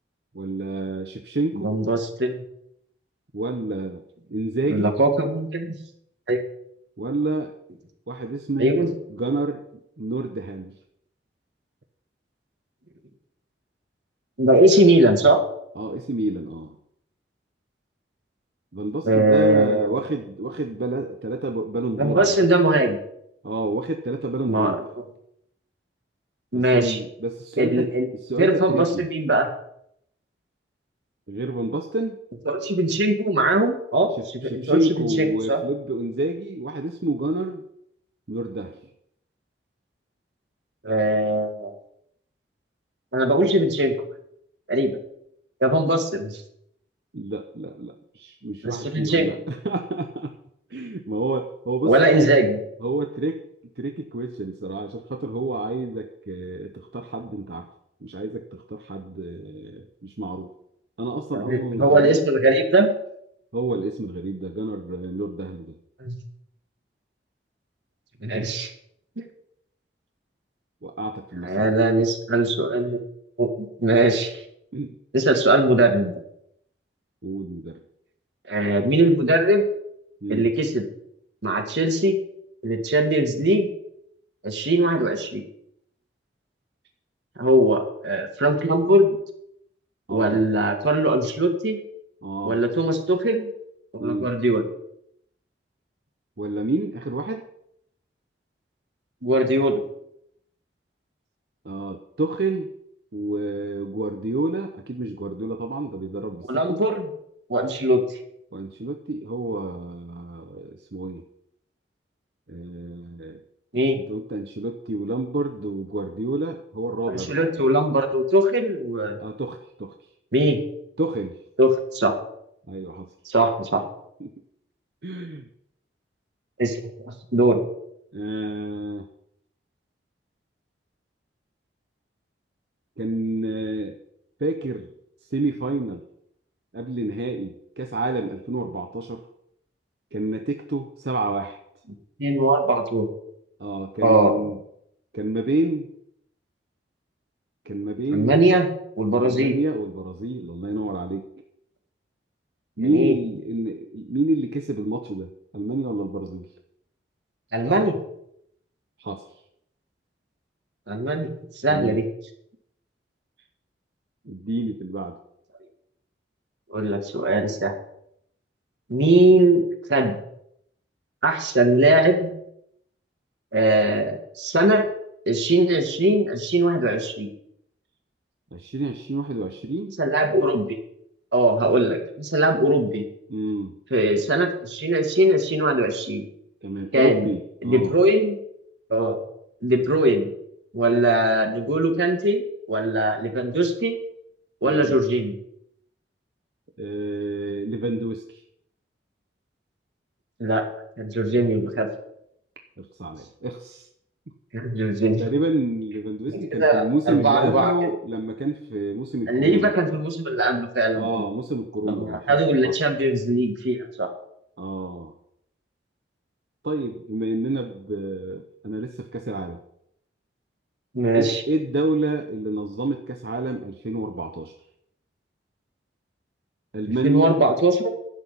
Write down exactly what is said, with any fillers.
ولا شيفشينكو فان باستن. ولا ولا انزاجي كاكا ممكن. أي- ولا واحد اسمه ايوه. جانر نوردهام؟ ده اي سي ميلان صح؟ اه، اي سي ميلان، اه. فان باستن ده آه... واخد واخد بلا... ثلاثة بالون فان دور. باستن ده مهاجم. اه، واخد ثلاثة بالون دور. ما بس ال... ماشي. بس السؤال ال... ده ال... السؤال غير ده فان باستن تريكي. مين بقى؟ غير فان باستن، انت قلت شيفنشينكو معاهم؟ اه شيف... شيف- انت قلت شيفشينكو شيفنشينكو صح؟ وفليب وانزاجي، واحد اسمه جانر نوردهام. آه... انا بقول شيفنشينكو تقريبا. يا فان باستن. لا لا لا، مش مش بس واحد فيهم، لا. شيفنشينكو ما هو هو بص، ولا هو انزاجي. هو تريك تريكي كويشن الصراحه، عشان خاطر هو عايزك آه، تختار حد انت عارفه، مش عايزك تختار حد آه، مش معروف. انا اصلا اول ما هو الاسم سمعت الغريب ده. هو الاسم الغريب ده جانر لورد دهن ده. ماشي. وقعتك في المصيدة. تعالى نسأل سؤال. ماشي. نسأل سؤال مدرب. قول مدرب. آه مين المدرب اللي مم. كسب مع تشيلسي التشامبيونز ليج ألفين وواحد وعشرين؟ هو آه فرانك لامبورد اه ولا كارلو أنشيلوتي ولا اه توماس توخيل ولا مم. جوارديولا؟ ولا مين اخر واحد؟ جوارديولا. اه، توخيل وجوارديولا. اكيد مش جوارديولا طبعا، ده بيدرب بالسيتي. ولامبورد وأنشيلوتي. وانشيلوتي هو آه، اسمه ايه؟ آه، انت مين؟ قلت انشيلوتي ولامبرد وجوارديولا، هو الرابع بقى. أنشيلوتي ولامبورد وتوخيل ومين؟ اه، توخيل توخيل توخيل. توخيل صح. ايوه، حصل. صح صح. اسم دول. آه كان آه، فاكر سيمي فاينل قبل نهائي كاس عالم ألفين وأربعتاشر، كان نتيجته سبعة واحد. اتنين واربع طول. اه كان اه كان ما بين كان ما بين المانيا والبرازيل. المانيا والبرازيل. الله ينور عليك. مين يعني اللي مين اللي كسب الماتش ده، المانيا ولا البرازيل؟ المانيا. حصل. المانيا سهله مم. دي. اديني في البعد. اقول لك سؤال سهل. مين خد احسن لاعب آه سنه ألفين وعشرين ألفين وواحد وعشرين؟ ألفين وعشرين واحد وعشرين. احسن لاعب اوروبي. اه هقول لك احسن لاعب اوروبي امم في سنه ألفين وعشرين ألفين وواحد وعشرين تمام، كان اوروبي. دي اه بروين. اه دي بروين ولا نيجولو كانتي ولا ليفاندوسكي ولا جورجينيو؟ آه، ليفاندوسكي. لا كان جورجينيو اللي خدها. اخص عليا، اخص. كان جورجينيو. تقريبا ليفاندوسكي كان في كده الموسم اللي أربعة أربعة كده. قبله، لما كان في موسم الليفا الكورونا. كان في الموسم اللي قبله فعلا. اه، موسم الكورونا. لما خدوا حصل حصل. التشامبيونز ليج فيها صح. اه طيب، بما اننا ب... انا لسه في كاس العالم. ايه ماشي. إيه الدولة اللي نظمت كاس عالم ألفين وأربعتاشر؟ ألفين المانيا وأربعتاشر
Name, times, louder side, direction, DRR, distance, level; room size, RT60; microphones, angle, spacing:
voice 1, 0.3-1.7 3.3-4.0 4.3-4.9 7.0-7.5 8.1-9.6 10.0-10.8 15.8-16.8 18.7-22.4 23.4-24.8 26.5-27.9 28.2-29.0 31.3-32.2 34.2-37.6 38.3-38.8 47.1-50.3 50.7-52.3 52.8-53.4 53.8-57.7 58.0-60.5 61.0-62.2 63.5-65.8 70.8-71.7 74.7-75.3 77.2-77.8 80.2-80.5 90.1-90.4 92.2-92.6 94.0-94.3 96.4-97.4 101.6-102.7 103.1-106.8 108.5-111.2 112.5-113.4 113.9-117.4 119.2-119.9 121.0-121.4 122.7-123.1 124.2-124.3 125.0-125.5 128.1-129.1 133.0-133.9 134.4-134.9 135.2-136.0 136.7-139.2 140.1-141.6 143.6-144.6 145.1-145.9 147.6-148.3 149.2-151.2 152.8-156.5 159.0-159.3 161.7-162.0 164.2-165.1 178.5-180.0 183.3-183.8 186.6-188.0 194.6-195.0 196.8-198.4 202.8-203.9 205.2-209.7 211.0-212.4 212.6-212.7 214.6-215.1 216.6-219.6 221.1-224.5 226.7-227.4, right 2 dB, 65° right, 5 dB, 0.8 m, -28 dB
voice 2, 1.6-2.4 4.7-5.7 6.3-6.4 8.6-8.9 14.4-15.4 19.0-20.0 22.0-23.0 24.5-24.7 26.5-27.0 27.6-28.1 28.4-29.5 32.5-34.1 34.5-35.6 40.8-41.7 43.1-44.0 44.7-44.9 45.6-46.4 48.6-49.3 51.8-52.6 61.3-62.9 66.0-66.2 68.2-68.7 69.2-69.3 71.5-73.0 73.4-74.3 75.1-76.1 78.5-79.6 80.3-80.8 81.4-82.2 82.6-83.7 84.4-85.4 87.4-89.2 90.1-91.8 92.4-93.5 93.9-94.6 99.2-99.8 106.5-107.1 107.5-108.1 113.7-114.0 117.1-119.2 120.3-120.6 121.6-122.2 123.3-123.8 126.6-127.6 142.2-143.1 144.0-144.3 148.1-148.7 149.0-149.6 152.8-153.1 157.5-158.0 160.9-161.3 161.6-162.0 166.7-167.7 168.9-169.6 169.9-170.2 171.2-172.3 173.5-174.9 175.3-177.3 180.0-180.8 181.3-183.0 183.9-186.3 186.9-187.3 187.6-188.4 188.9-189.2 189.6-190.3 190.7-192.4 192.7-194.0 194.6-195.3 200.4-200.7 201.0-201.9 204.5-205.2 206.3-207.7 209.3-211.2 211.8-214.1 220.9-221.4 227.0-227.9, right 1 dB, 80° right, 5 dB, 1.9 m, -20 dB
11.0 x 6.2 x 8.4 m, 0.72 s
head